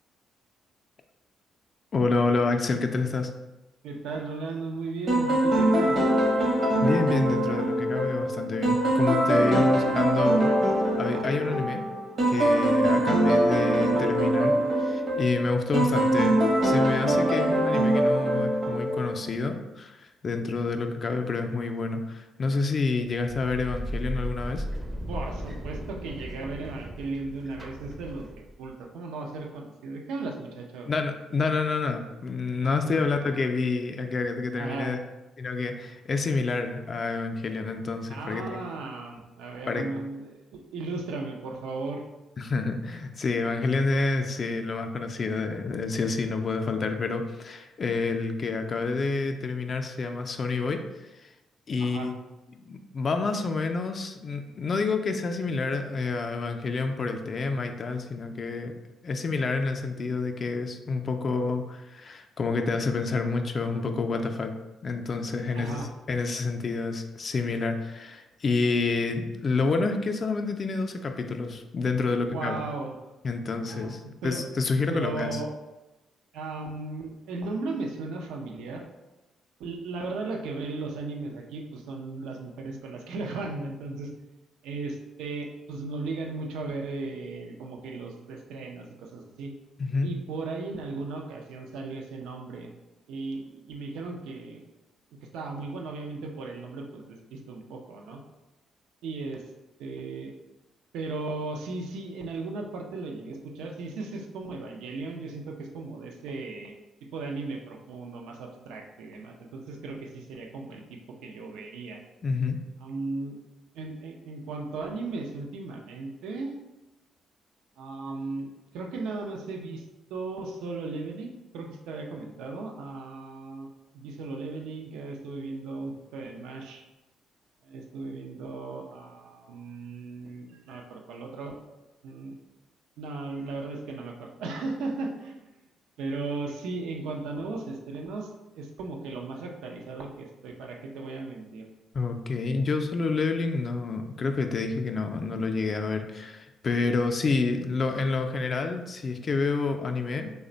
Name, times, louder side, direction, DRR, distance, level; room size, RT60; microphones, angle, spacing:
voice 1, 1.9-3.3 6.8-10.5 10.9-11.8 12.3-24.6 30.9-35.0 35.4-38.6 39.7-39.9 42.4-51.3 51.7-52.1 52.6-58.7 59.0-64.5 64.8-65.8 66.1-72.6 73.2-75.4 89.8-90.1 112.2-112.6 141.9-150.3, left 4 dB, 45° left, 5 dB, 0.3 m, -28 dB
voice 2, 3.8-6.0 9.3-9.7 12.5-12.6 25.1-28.3 28.6-30.9 32.6-32.7 34.6-35.0 38.1-42.1 51.8-52.1 65.5-65.9 72.2-73.0 73.7-74.4 74.9-75.5 76.3-78.9 79.6-84.1 84.6-89.5 90.0-92.7 93.1-94.6 95.3-98.2 99.0-99.4 99.8-100.3 100.9-106.7 107.1-112.0 112.8-113.4 113.7-116.5 117.8-119.8 120.1-126.8 127.6-131.6 132.0-132.4 133.0-135.5 136.0-141.7, right 3 dB, 90° right, 2 dB, 0.5 m, -36 dB
sound 1, 5.1-19.3, right 1 dB, 50° right, 0.8 m, -23 dB
sound 2, 23.1-28.7, equal, 15° right, 0.5 m, -36 dB
3.2 x 2.1 x 3.8 m, 1.0 s
cardioid pair, 90°, 0 cm